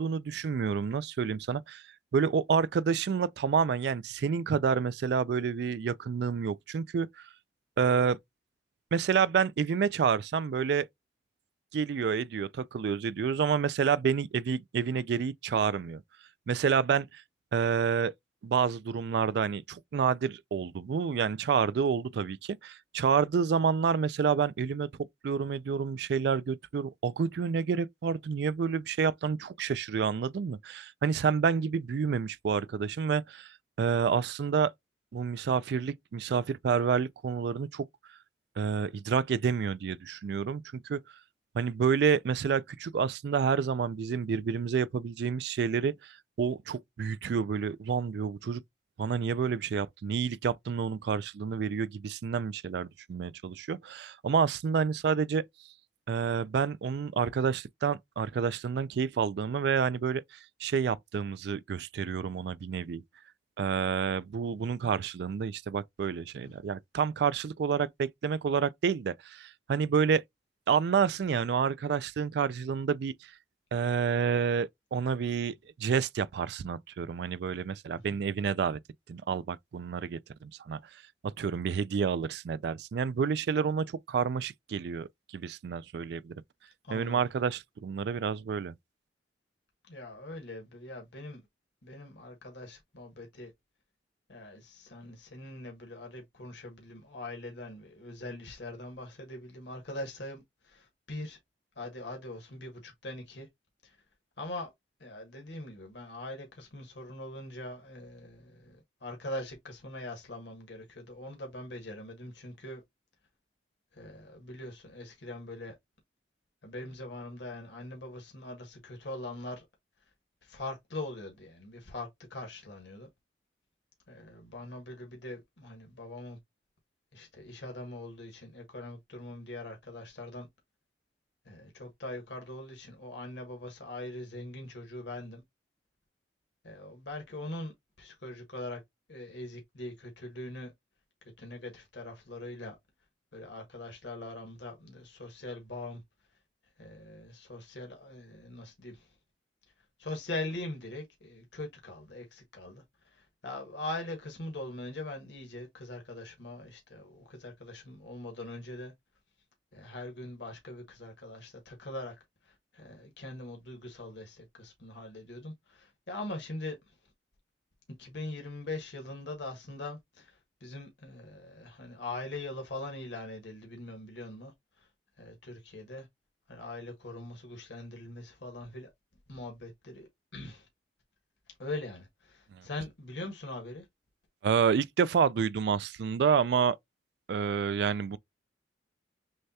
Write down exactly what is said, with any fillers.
olduğunu düşünmüyorum. Nasıl söyleyeyim sana? Böyle o arkadaşımla tamamen yani senin kadar mesela böyle bir yakınlığım yok. Çünkü e, mesela ben evime çağırsam böyle geliyor, ediyor, takılıyoruz, ediyoruz ama mesela beni evi, evine geri hiç çağırmıyor. Mesela ben eee, bazı durumlarda hani çok nadir oldu bu. Yani çağırdığı oldu tabii ki. Çağırdığı zamanlar mesela ben elime topluyorum, ediyorum, bir şeyler götürüyorum. Aga diyor ne gerek vardı, niye böyle bir şey yaptın? Hani çok şaşırıyor, anladın mı? Hani sen ben gibi büyümemiş bu arkadaşım ve eee, aslında bu misafirlik, misafirperverlik konularını çok eee, idrak edemiyor diye düşünüyorum. Çünkü hani böyle mesela küçük aslında her zaman bizim birbirimize yapabileceğimiz şeyleri o çok büyütüyor böyle. Ulan diyor bu çocuk bana niye böyle bir şey yaptı? Ne iyilik yaptım da onun karşılığını veriyor gibisinden bir şeyler düşünmeye çalışıyor. Ama aslında hani sadece e, ben onun arkadaşlıktan arkadaşlığından keyif aldığımı ve hani böyle şey yaptığımızı gösteriyorum ona bir nevi. E, bu bunun karşılığında işte bak böyle şeyler. Yani tam karşılık olarak beklemek olarak değil de hani böyle anlarsın yani o arkadaşlığın karşılığında bir eee, ona bir jest yaparsın atıyorum. Hani böyle mesela beni evine davet ettin. Al bak bunları getirdim sana. Atıyorum bir hediye alırsın edersin. Yani böyle şeyler ona çok karmaşık geliyor gibisinden söyleyebilirim. Ve benim Anladım. arkadaşlık durumları biraz böyle. Ya öyle ya benim benim arkadaşlık muhabbeti, yani sen seninle böyle arayıp konuşabildim, aileden ve özel işlerden bahsedebildim. Arkadaşlarım bir, hadi hadi olsun bir buçuktan iki. Ama ya dediğim gibi ben aile kısmı sorun olunca eee, arkadaşlık kısmına yaslanmam gerekiyordu. Onu da ben beceremedim çünkü eee, biliyorsun eskiden böyle, benim zamanımda yani anne babasının arası kötü olanlar farklı oluyordu yani. Bir farklı karşılanıyordu. Eee, bana böyle bir de hani babamın işte iş adamı olduğu için ekonomik durumum diğer arkadaşlardan eee, çok daha yukarıda olduğu için o anne babası ayrı zengin çocuğu bendim. Eee, belki onun psikolojik olarak eee, ezikliği, kötülüğünü, kötü negatif taraflarıyla böyle arkadaşlarla aramda e, sosyal bağım, eee, sosyal eee, nasıl diyeyim, sosyalliğim direkt eee, kötü kaldı, eksik kaldı. Ya aile kısmı da olmayınca ben iyice kız arkadaşıma, işte o kız arkadaşım olmadan önce de e, her gün başka bir kız arkadaşla takılarak e, kendim o duygusal destek kısmını hallediyordum. Ya ama şimdi iki bin yirmi beş yılında da aslında bizim e, hani aile yılı falan ilan edildi. Bilmiyorum, biliyor musun? E, Türkiye'de hani aile korunması, güçlendirilmesi falan filan muhabbetleri öyle yani. Evet. Sen biliyor musun haberi? Ee, ilk defa duydum aslında ama e, yani bu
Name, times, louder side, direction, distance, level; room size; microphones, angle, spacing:
voice 1, 0.0-1.8 2.1-7.3 7.8-8.2 8.9-10.9 11.7-16.0 16.5-17.2 17.5-18.1 18.4-24.9 25.2-34.7 35.1-37.9 38.6-41.0 41.5-48.6 49.0-55.4 56.1-60.2 60.6-63.0 63.6-70.2 70.7-73.1 73.7-78.8 79.1-80.8 81.4-85.1 85.3-86.3 86.9-88.7 182.5-182.7 184.4-186.8 187.3-188.2, right 6 dB, 65° right, 0.3 m, -29 dB
voice 2, 86.8-87.2 89.9-91.4 91.8-93.5 94.3-101.4 101.8-103.5 103.8-104.0 104.4-104.7 105.0-112.8 113.9-115.7 116.6-119.6 120.4-123.1 124.1-126.4 127.1-130.5 131.4-135.4 136.6-138.8 139.1-140.7 141.4-142.7 143.3-146.0 146.8-149.1 150.0-152.8 153.1-158.9 159.7-162.2 162.5-166.8 168.0-174.9 175.2-176.1 176.5-178.9 179.3-180.1 180.3-180.7 181.6-183.8, left 2 dB, 80° left, 1.3 m, -42 dB
6.4 x 2.3 x 2.8 m
head